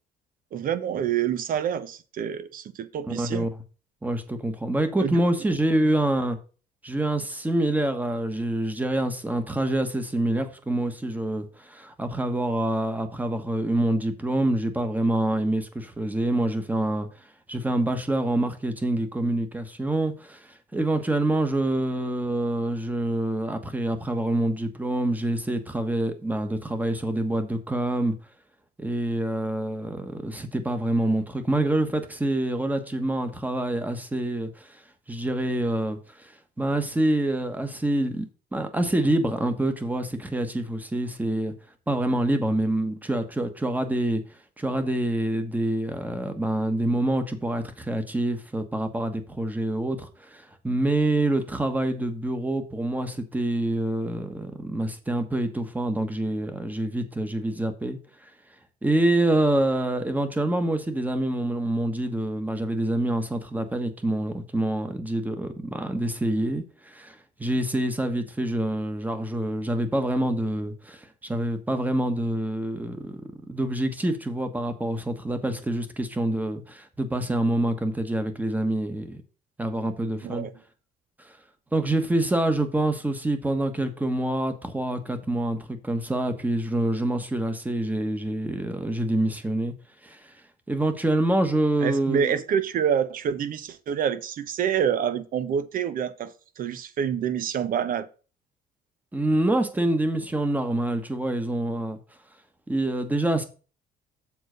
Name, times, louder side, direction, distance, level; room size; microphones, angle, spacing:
voice 1, 0.5-3.5 5.0-5.2 80.2-80.5 91.8-98.1, right 8 dB, 55° right, 0.8 m, -27 dB
voice 2, 3.1-3.5 4.0-6.4 6.8-17.1 17.5-28.1 28.8-34.8 35.1-36.3 36.6-38.3 38.5-41.5 41.9-44.2 44.6-58.3 58.8-73.2 73.5-79.2 79.6-80.5 81.2-81.3 81.7-89.7 90.0-90.3 90.7-92.4 99.1-102.0 102.7-103.4, right 1 dB, 10° right, 1.3 m, -26 dB
7.2 x 4.0 x 6.5 m
cardioid pair, 110°, 17 cm